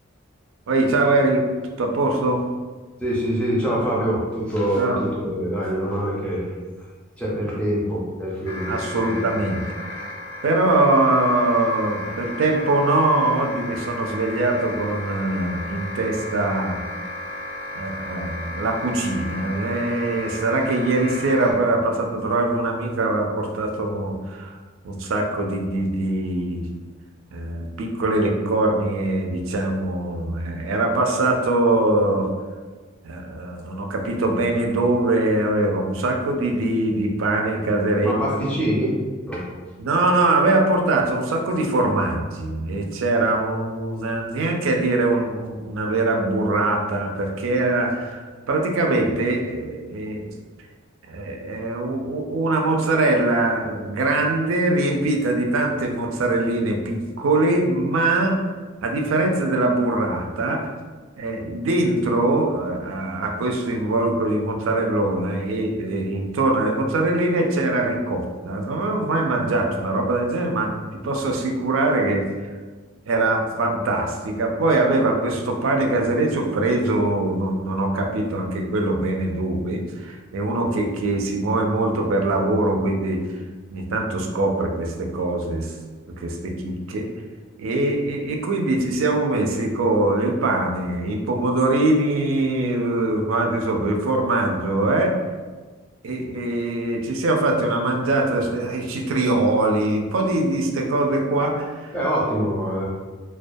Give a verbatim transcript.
Poi ciao Eric, tutto a posto? Sì, sì, sì, ciao Fabio, tutto, Ciao. tutto bene, dai, meno male che c'è per tempo. E quindi- Assolutamente. Però per tempo no, oggi mi sono svegliato con eh, in testa eh, la cucina. E sarà che ieri sera appena passato a trovare un'amica aveva portato un sacco di, di- di, eh, piccoli lecconi, e, diciamo, eh, era passato, eh, non ho capito bene dove, avevo un sacco di, di, di pane Ma caseretto. pasticcini? No. No, no, aveva portato un sacco di formaggi e c'era un- una, neanche a dire un- una vera burrata, perché era praticamente eh, eh, u- una mozzarella grande riempita di tante mozzarelline piccole, ma a differenza della burrata, eh, dentro a, a questo involucro di mozzarellone e, e intorno alle mozzarelline c'era ricotta. Non avevo mai mangiato una roba del genere, ma ti posso assicurare che era fantastica. Poi aveva questo pane casereccio preso, non, non ho capito anche quello bene dove. È uno che, che si muove molto per lavoro, quindi ogni tanto scopre queste cose, s- queste chicche. E, e- e quindi ci siamo messi con il pane, i pomodorini, eh, guarda, insomma, il formaggio, eh? E, e ci siamo fatti una mangiata, eh, i citrioli, un po' di queste cose qua. È ottimo, eh.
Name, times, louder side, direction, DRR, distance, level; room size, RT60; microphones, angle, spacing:
voice 1, 0.7-1.4 1.8-2.4 4.8-5.0 8.7-9.6 10.4-16.8 17.8-24.5 24.8-26.6 27.3-32.3 33.0-38.6 39.8-50.3 51.1-58.4 58.8-60.7 61.2-70.7 71.0-72.2 73.1-83.2 83.7-85.7 86.2-87.1 87.6-95.1 96.0-101.9, right 2 dB, 75° right, 2 dB, 0.4 m, -22 dB
voice 2, 3.0-6.4 7.2-9.3 38.0-38.9 39.2-39.5 101.9-102.9, equal, 5° left, -6 dB, 0.5 m, -24 dB
sound 1, 8.4-21.5, left 1 dB, 80° left, 0.5 m, -34 dB
2.2 x 2.2 x 2.5 m, 1.3 s
head